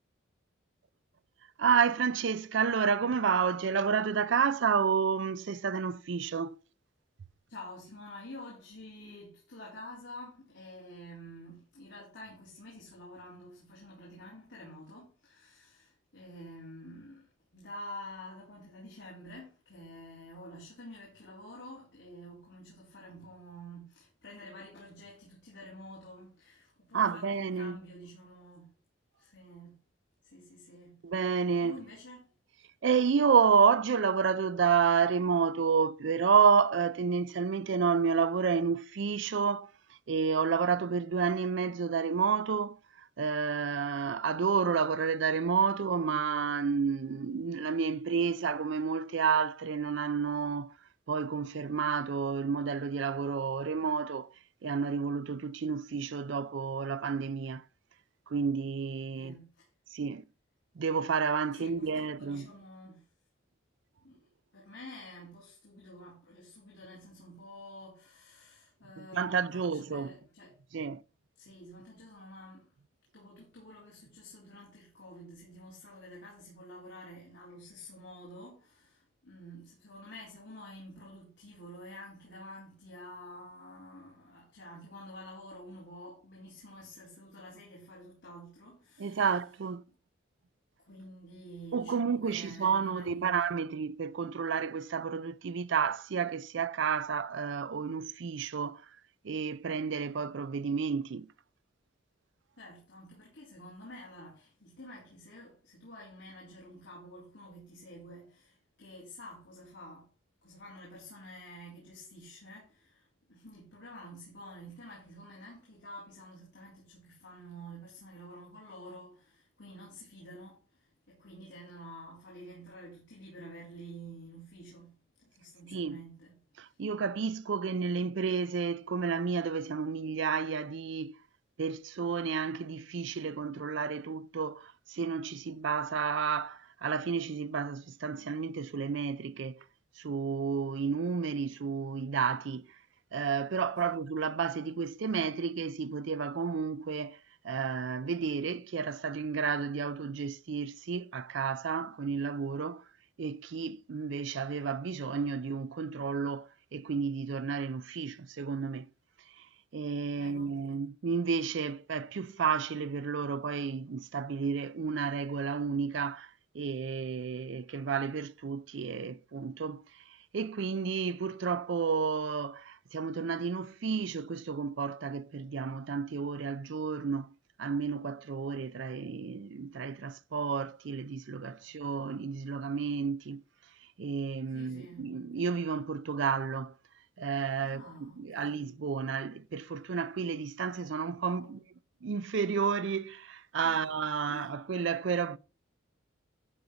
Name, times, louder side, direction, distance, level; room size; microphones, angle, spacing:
voice 1, 1.6-6.6 26.9-27.8 31.0-31.7 32.8-42.8 43.2-50.7 51.1-54.3 54.6-57.6 58.3-59.3 59.9-60.2 60.8-62.5 69.0-70.1 70.7-71.0 89.0-89.8 91.7-98.8 99.2-101.3 125.7-126.0 126.6-131.1 131.6-139.6 140.0-142.6 143.1-147.2 147.4-152.8 153.2-158.9 159.7-169.8 170.3-177.3 177.6-183.4 184.0-186.7 187.2-191.6 192.0-195.4, right 6 dB, 65° right, 0.4 m, -30 dB
voice 2, 7.5-17.2 17.5-28.7 29.2-29.8 30.2-31.0 31.6-32.3 59.1-59.7 61.5-63.0 64.0-64.2 64.5-70.6 71.4-72.7 73.1-89.3 90.8-93.4 102.6-110.1 110.4-126.4 126.7-126.8 143.8-144.0 160.1-160.5 181.6-181.7 184.5-185.1 187.6-188.7 191.2-191.6 193.6-193.9 194.3-194.5, equal, 60° left, 3.8 m, -49 dB
12.0 x 6.4 x 3.9 m
head